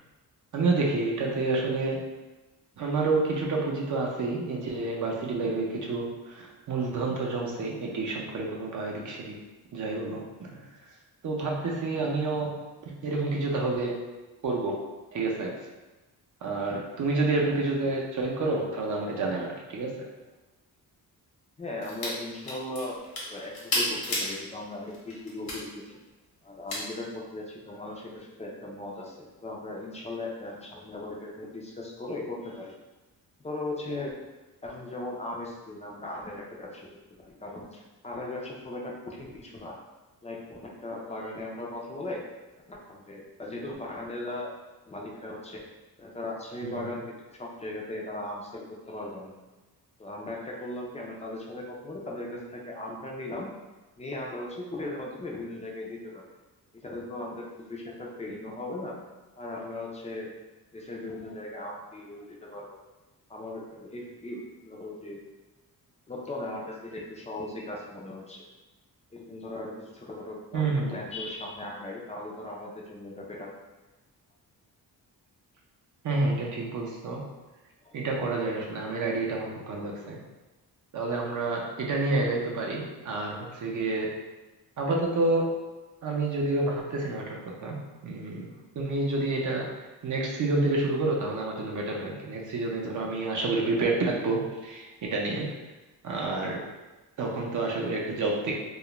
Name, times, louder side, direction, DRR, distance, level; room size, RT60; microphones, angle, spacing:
voice 1, 0.5-2.0 2.8-9.4 9.7-10.2 10.5-10.6 11.2-12.5 13.0-13.9 14.4-14.7 15.1-15.5 16.4-19.9 46.6-46.7 70.5-70.9 76.0-77.2 77.9-80.2 80.9-84.1 84.8-85.5 86.0-87.8 88.0-88.5 88.8-89.7 90.0-95.5 96.0-96.6 97.2-98.6, right 3 dB, 50° right, -1 dB, 0.5 m, -29 dB
voice 2, 21.6-23.0 23.2-26.0 26.4-32.7 33.4-34.2 34.6-36.9 37.2-39.8 40.2-42.2 42.7-44.5 44.9-45.6 46.0-49.3 50.0-53.5 54.0-56.2 56.7-58.9 59.4-60.3 60.7-62.8 63.3-65.2 66.1-68.4 69.1-73.5 77.8-78.0, left 2 dB, 20° left, -2 dB, 0.3 m, -38 dB
sound 1, 21.8-22.2 22.4-24.4 24.9-25.6 26.7-26.8, left 1 dB, 70° left, 0.8 m, -31 dB
2.3 x 2.0 x 2.9 m, 1.1 s
wide cardioid pair, 135°, 38 cm